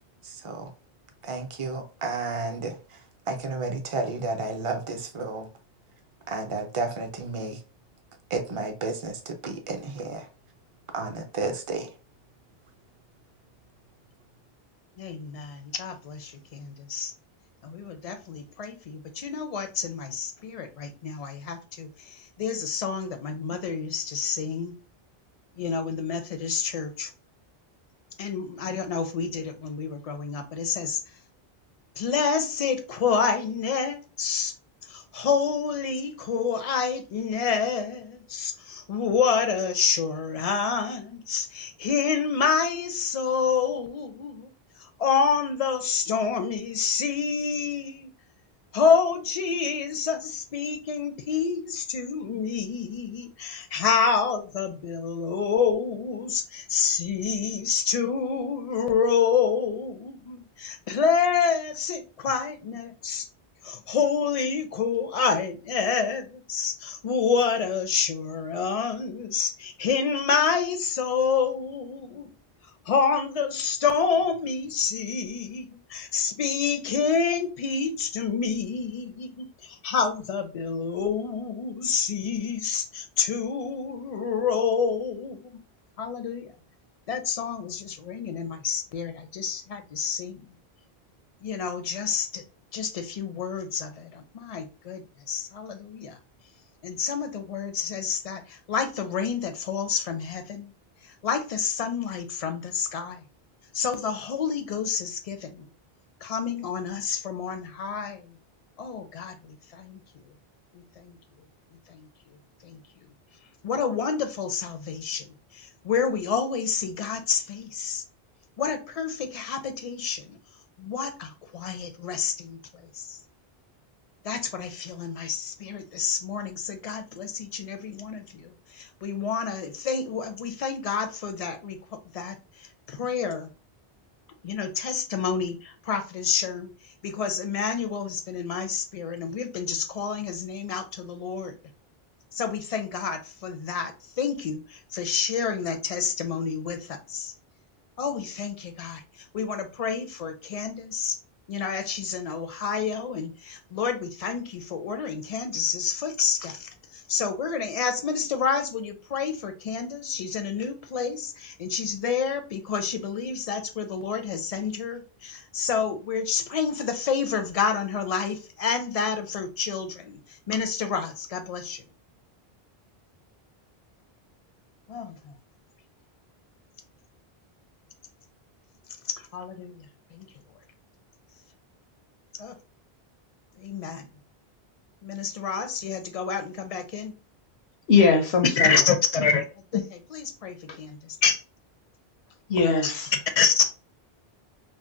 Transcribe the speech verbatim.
So thank you. And I can already tell you that I love this flow, and I'll definitely make it my business to be in here on a Thursday. Amen. God bless you, Candace. And we will definitely pray for you. But you know what's in my spirit right now? I have to. There's a song that my mother used to sing, you know, in the Methodist church. And I don't know if we did it when we were growing up, but it says, blessed quietness, holy quietness, what assurance in my soul on the stormy sea. Oh, Jesus, speaking peace to me, how the billows cease to roll. Blessed quietness, holy quietness, what assurance in my soul on the stormy sea. Speaking peace to me, how the billows cease to roll. Hallelujah. That song was just ringing in my spirit. I just had to sing, you know, just, just a few words of it. Oh, my goodness. Hallelujah. And some of the words says that, like the rain that falls from heaven, like the sunlight from the sky, so the Holy Ghost is given, coming on us from on high. Oh, God, we thank you. We thank you. We thank you. Thank you. What a wonderful salvation, where we always see God's face. What a perfect habitation. What a quiet resting place. That's what I feel in my spirit this morning. So God bless each and every one of you. We want to thank, we thank God for that, that prayer, you know, testimony, Prophetess Sherm, because Emmanuel has been in my spirit, and we've been just calling his name out to the Lord. So we thank God for that. Thank you for sharing that testimony with us. Oh, we thank you, God. We want to pray for Candace, you know, as she's in Ohio. And Lord, we thank you for ordering Candace's footstep. So we're going to ask Minister Roz, will you pray for Candace? She's in a new place, and she's there because she believes that's where the Lord has sent her. So we're just praying for the favor of God on her life and that of her children. Minister Roz, God bless you. Oh. Hallelujah. Thank you, Lord. Oh. Amen. Minister Ross, you had to go out and come back in? Yes, I'm sorry. Okay, please pray for Candace. Yes.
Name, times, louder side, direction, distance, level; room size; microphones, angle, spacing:
voice 1, 0.2-0.7 1.2-2.8 3.3-5.5 6.3-7.6 8.3-10.3 10.9-11.9, right 3 dB, 40° right, 0.5 m, -31 dB
voice 2, 15.0-17.1 17.6-24.7 25.6-27.1 28.2-31.0 32.0-34.5 34.9-44.5 45.0-48.1 48.7-63.2 63.6-72.3 72.9-85.6 86.0-86.5 87.1-90.5 91.4-92.4 92.7-96.2 96.8-100.7 101.2-103.2 103.7-105.7 106.2-108.4 108.8-110.0 110.7-111.2 111.9-112.1 112.6-112.8 113.6-115.3 115.5-118.0 118.6-120.4 120.8-123.2 124.2-133.5 134.4-136.7 137.0-141.6 142.3-147.3 148.0-149.0 149.3-151.2 151.5-170.2 170.5-171.8 174.9-175.3 179.3-179.9 180.1-180.3 182.4-182.6 183.6-184.1 185.0-187.1 188.6-189.5 189.7-191.4 192.8-192.9 193.4-193.6, left 6 dB, 50° left, 0.5 m, -28 dB
voice 3, 187.9-188.8 190.7-190.8 192.5-193.1, left 5 dB, 90° left, 0.9 m, -20 dB
2.6 x 2.1 x 3.6 m
omnidirectional pair, 1.0 m